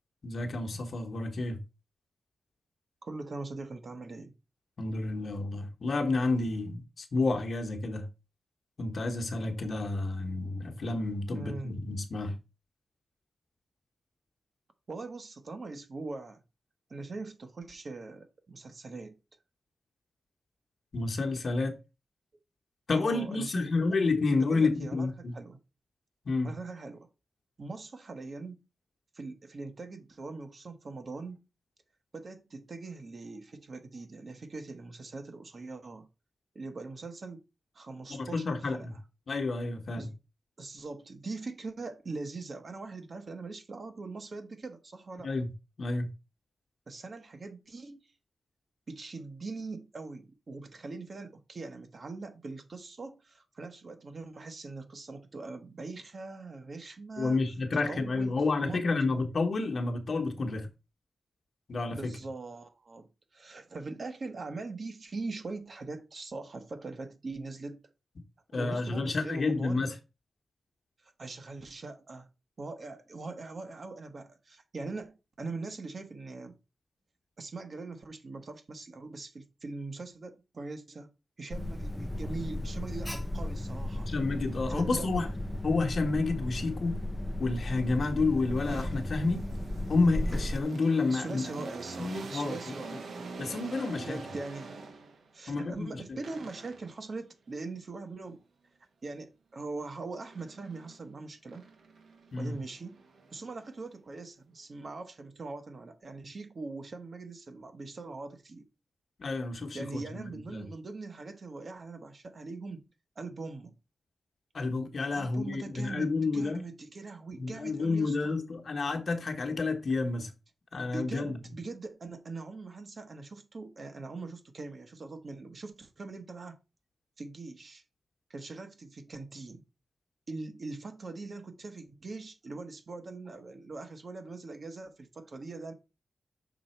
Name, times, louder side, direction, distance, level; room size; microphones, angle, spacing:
voice 1, 0.2-1.6 4.8-8.1 8.8-12.4 20.9-21.8 22.9-25.3 26.2-26.5 38.1-39.0 39.3-40.1 45.2-45.5 45.8-46.1 57.2-60.7 61.7-62.1 68.5-69.9 84.1-85.3 85.6-87.0 87.4-89.4 89.9-91.4 92.0-92.6 93.4-94.2 95.5-96.0 102.3-102.5 109.2-110.7 114.5-116.6 117.4-120.3 120.7-121.4, left 3 dB, 50° left, 1.2 m, -30 dB
voice 2, 3.0-4.4 11.3-11.7 14.9-16.4 16.9-19.1 22.9-24.0 24.4-25.6 26.4-27.1 27.6-28.6 29.1-31.4 32.1-36.1 36.5-37.4 37.7-38.9 40.0-40.1 40.6-45.3 46.9-48.1 48.9-57.4 57.7-58.3 58.6-58.8 61.9-67.8 68.6-69.9 71.0-72.3 72.6-76.6 77.4-81.1 81.4-84.1 84.7-85.3 91.1-93.3 93.9-94.7 95.3-98.4 99.0-101.7 102.4-103.0 103.3-108.7 109.7-112.8 113.2-113.7 115.1-118.2 120.8-126.6 127.2-127.8 128.3-129.6 130.3-135.7, right 3 dB, 45° right, 1.0 m, -42 dB
Alarm, 81.5-90.6, left 1 dB, 5° left, 0.5 m, -35 dB
sound 1, 87.7-95.3 96.2-97.0 100.2-101.0 101.5-103.9, right 3 dB, 80° right, 1.3 m, -45 dB
6.1 x 4.0 x 4.4 m
wide cardioid pair, 140°, 0 cm